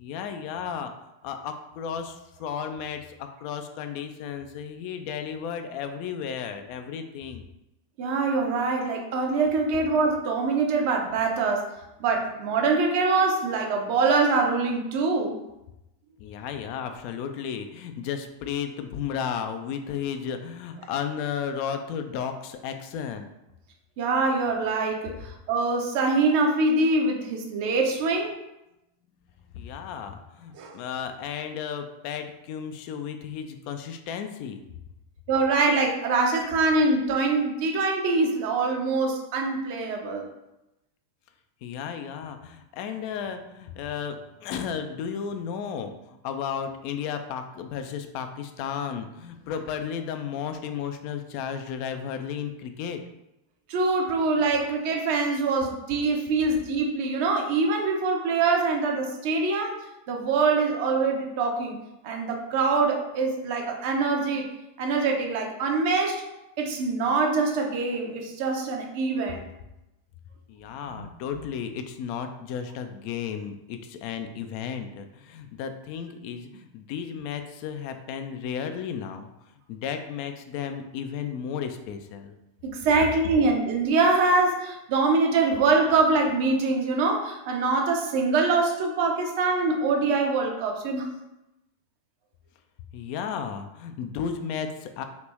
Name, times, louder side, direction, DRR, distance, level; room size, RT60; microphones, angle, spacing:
voice 1, 0.0-0.9 1.2-7.4 16.2-23.3 29.5-34.6 41.6-53.0 70.5-79.3 79.7-82.3 92.9-95.0, left 7 dB, 45° left, 7 dB, 0.3 m, -34 dB
voice 2, 8.0-11.7 12.0-15.4 24.0-25.1 25.5-28.3 30.5-30.7 35.3-40.2 53.7-59.8 60.1-61.8 62.0-64.4 64.8-66.2 66.6-69.4 70.9-71.0 82.6-91.1, right 3 dB, 45° right, 2 dB, 0.6 m, -24 dB
3.1 x 2.9 x 3.1 m, 0.91 s
figure-of-eight pair, 90°, 0 cm